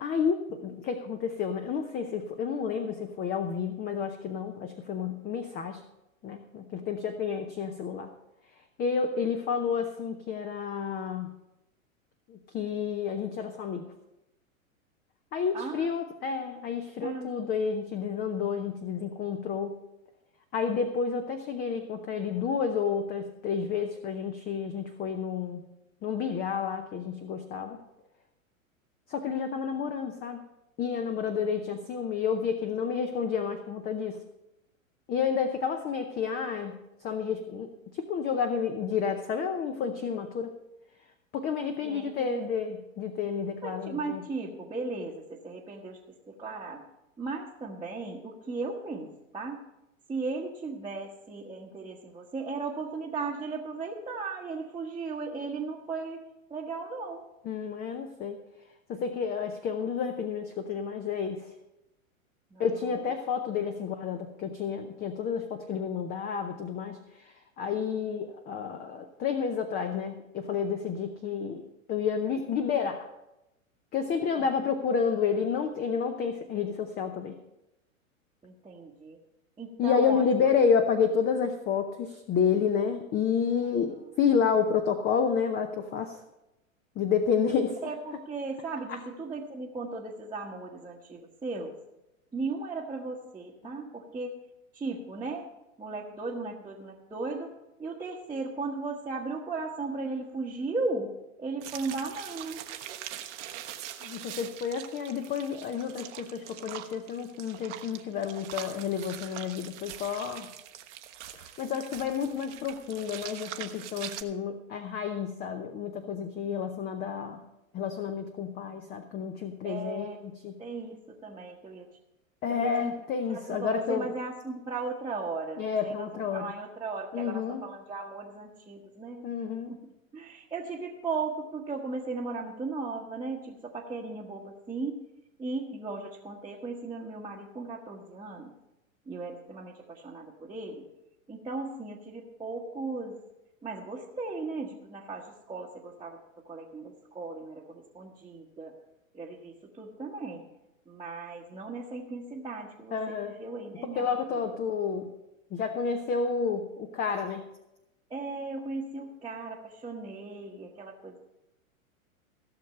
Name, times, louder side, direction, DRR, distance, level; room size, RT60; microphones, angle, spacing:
voice 1, 0.0-5.8 6.2-8.1 8.8-11.3 12.3-13.9 15.3-19.8 20.5-25.6 26.0-27.8 29.1-30.4 30.8-34.2 35.1-40.5 41.3-44.2 57.4-58.4 58.9-61.5 62.6-71.6 71.9-73.1 73.9-77.3 79.8-86.2 87.0-87.8 88.9-89.0 104.0-110.5 111.3-117.4 117.7-120.1 120.4-120.5 122.4-124.1 125.6-126.5 127.1-127.6 129.2-129.7 152.9-153.3 153.8-155.1 155.5-157.5, left 6 dB, 20° left, 7 dB, 0.7 m, -30 dB
voice 2, 15.5-15.9 17.0-17.3 41.8-42.4 43.6-46.0 46.3-46.8 47.2-49.6 50.1-56.2 56.5-57.2 62.5-62.7 67.7-68.0 74.4-74.5 78.4-79.2 79.6-80.2 87.8-91.7 92.3-94.4 94.7-95.5 95.8-97.5 97.8-101.1 101.4-102.6 119.6-120.2 120.6-121.9 122.5-123.0 123.5-129.2 129.7-129.8 130.1-135.0 135.4-138.5 139.1-140.8 141.3-143.2 143.6-146.2 146.4-148.7 149.1-150.4 150.9-154.1 154.3-154.4 158.1-161.2, right 3 dB, 10° right, -5 dB, 1.2 m, -36 dB
sound 1, 101.6-114.2, right 11 dB, 55° right, 1.1 m, -43 dB
16.0 x 6.5 x 5.5 m, 0.92 s
hypercardioid pair, 110°, 42 cm